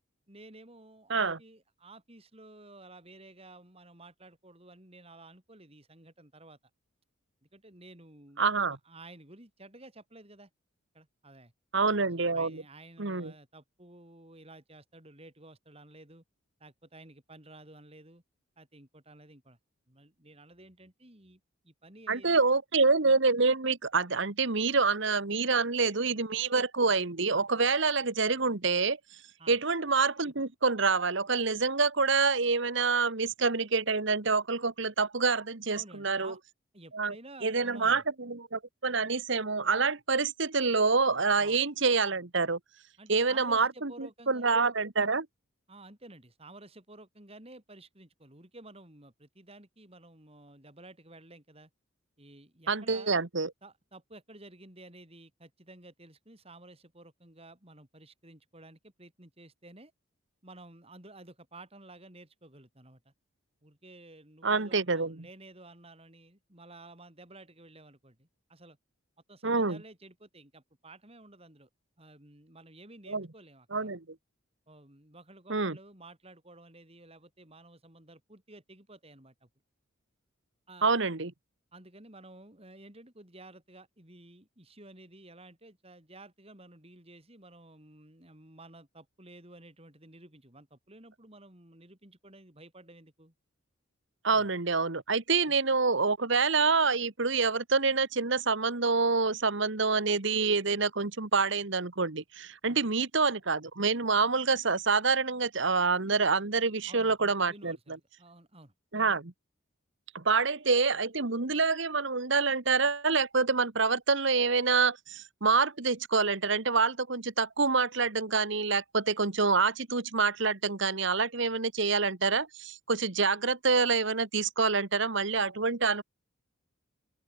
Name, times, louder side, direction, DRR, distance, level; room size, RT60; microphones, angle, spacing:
voice 1, 0.3-6.6 7.4-8.4 8.8-10.5 10.9-11.5 12.0-16.2 16.6-18.2 18.6-19.6 19.9-22.4 29.4-29.6 35.7-36.4 36.7-38.0 41.4-41.6 43.0-44.6 45.7-51.7 52.2-53.2 53.6-59.9 60.4-63.1 63.6-68.8 69.3-71.7 72.0-73.9 74.7-79.5 80.7-80.9 81.7-93.3 94.3-94.4 95.5-95.6 102.7-102.8 106.9-107.2 107.5-108.7, right 2 dB, 30° right, 4.2 m, -53 dB
voice 2, 8.4-8.8 11.7-12.6 13.0-13.3 22.1-29.0 29.5-36.3 36.9-37.1 37.4-42.6 43.1-45.3 52.7-53.5 64.4-65.3 69.4-69.8 73.1-73.3 73.7-74.0 75.5-75.8 80.8-81.3 94.2-107.8 108.9-109.3 110.1-126.0, right 4 dB, 60° right, 1.4 m, -27 dB
open air
head